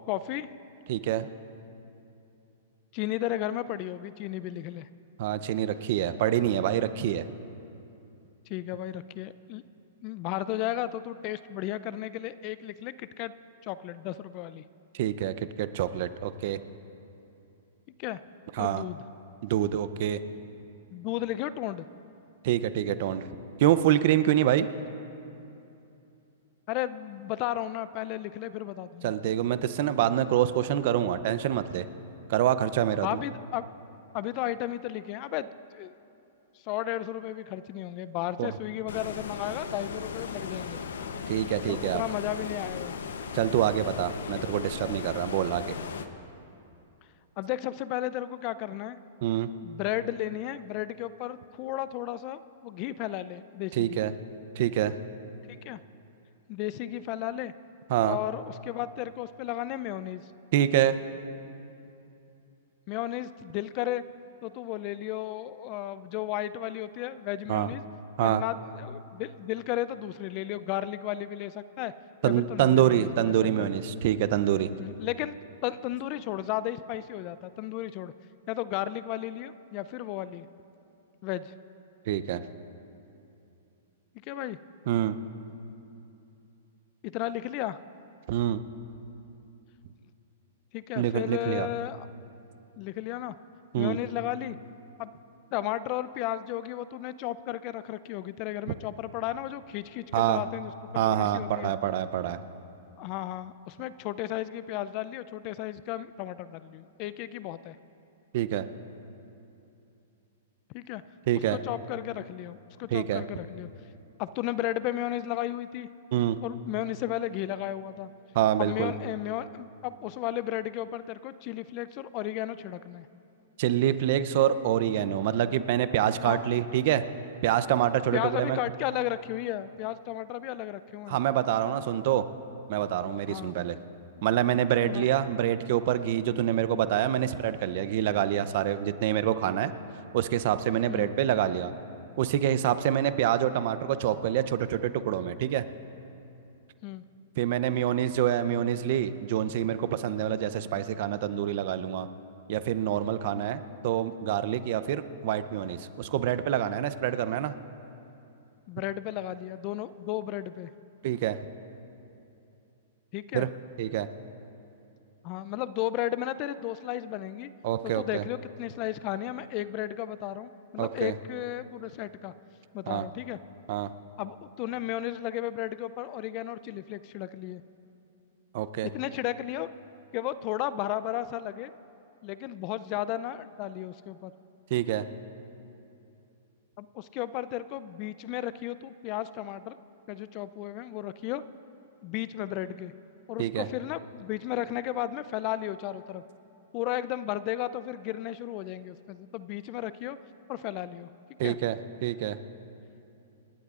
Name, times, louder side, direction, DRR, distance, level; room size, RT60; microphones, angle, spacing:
voice 1, 0.1-0.5 2.9-4.9 8.5-9.6 10.0-13.3 13.6-14.6 18.0-18.2 18.6-19.0 20.9-21.8 26.7-29.1 33.0-33.6 34.1-35.5 35.7-35.9 36.6-40.8 41.7-43.0 47.4-49.0 49.6-54.0 55.5-55.8 56.5-57.5 58.1-60.2 62.9-64.0 64.4-67.8 68.2-71.9 72.2-73.7 74.8-75.4 75.6-78.1 78.5-80.5 81.2-81.5 84.3-84.6 87.0-87.8 90.7-92.1 92.8-93.3 93.8-94.6 95.0-95.1 95.5-100.7 101.0-101.7 103.0-107.8 110.7-111.0 111.5-113.7 114.2-115.9 116.4-118.1 118.6-123.1 126.2-126.5 128.1-131.2 133.3-133.5 134.9-135.1 140.9-141.1 146.8-147.0 158.7-160.7 163.1-163.5 165.2-167.5 167.8-172.3 172.7-173.4 174.2-177.6 178.9-179.7 180.1-181.7 182.2-184.3 186.8-189.8 190.1-191.4 192.0-192.9 193.3-196.2 196.7-200.2 200.5-201.1 201.4-201.6, left 14 dB, 40° left, 16 dB, 0.4 m, -34 dB
voice 2, 0.9-1.3 5.2-7.2 14.9-16.6 18.5-18.8 19.4-20.2 22.4-23.2 23.6-24.7 29.0-31.9 32.3-33.1 38.4-38.6 41.3-42.0 43.3-45.7 49.2-49.5 53.7-54.1 54.6-54.9 57.9-58.2 60.5-61.0 67.5-67.7 68.2-68.4 72.2-74.7 82.1-82.4 84.9-85.2 88.3-88.6 91.0-91.7 93.7-94.0 100.1-100.4 101.0-102.4 108.3-108.7 111.3-111.6 112.9-113.2 116.1-116.4 118.3-118.9 123.6-127.0 127.4-128.6 131.1-132.2 132.7-133.8 134.2-139.7 140.1-141.7 142.2-145.7 147.4-152.1 152.5-157.6 161.0-161.4 163.3-163.5 163.8-164.1 167.6-168.2 170.8-171.1 172.9-173.0 173.7-173.9 178.5-178.9 184.7-185.0 193.4-193.7 201.4-202.4, right 11 dB, 55° right, 12 dB, 0.6 m, -26 dB
Stream, 38.9-46.1, left 6 dB, 80° left, 0.7 m, -37 dB
28.5 x 11.5 x 2.5 m, 2.8 s
hypercardioid pair, 125°, 0 cm